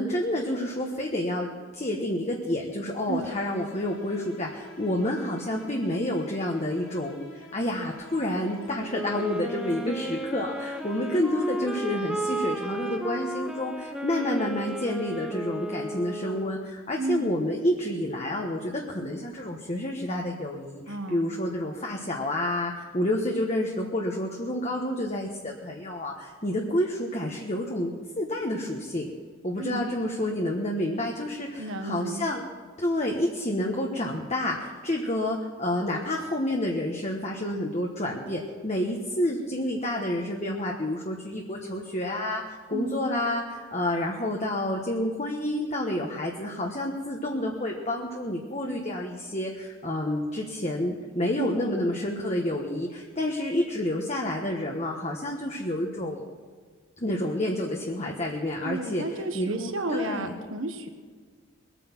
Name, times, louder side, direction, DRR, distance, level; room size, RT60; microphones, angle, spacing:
voice 1, 0.0-29.1 29.4-32.4 32.8-56.2 57.0-60.3, left 1 dB, 30° left, 0 dB, 1.3 m, -29 dB
sound 1, 3.1-13.3, left 3 dB, 85° left, 5.1 m, -48 dB
sound 2, 8.9-16.7, right 1 dB, ahead, 0.7 m, -34 dB
voice 2, 17.0-17.3 20.9-21.3 29.6-29.8 31.6-32.3 42.7-43.0 51.4-51.6 58.6-60.9, right 2 dB, 70° right, 6 dB, 1.4 m, -32 dB
22.5 x 9.3 x 6.1 m, 1.5 s
head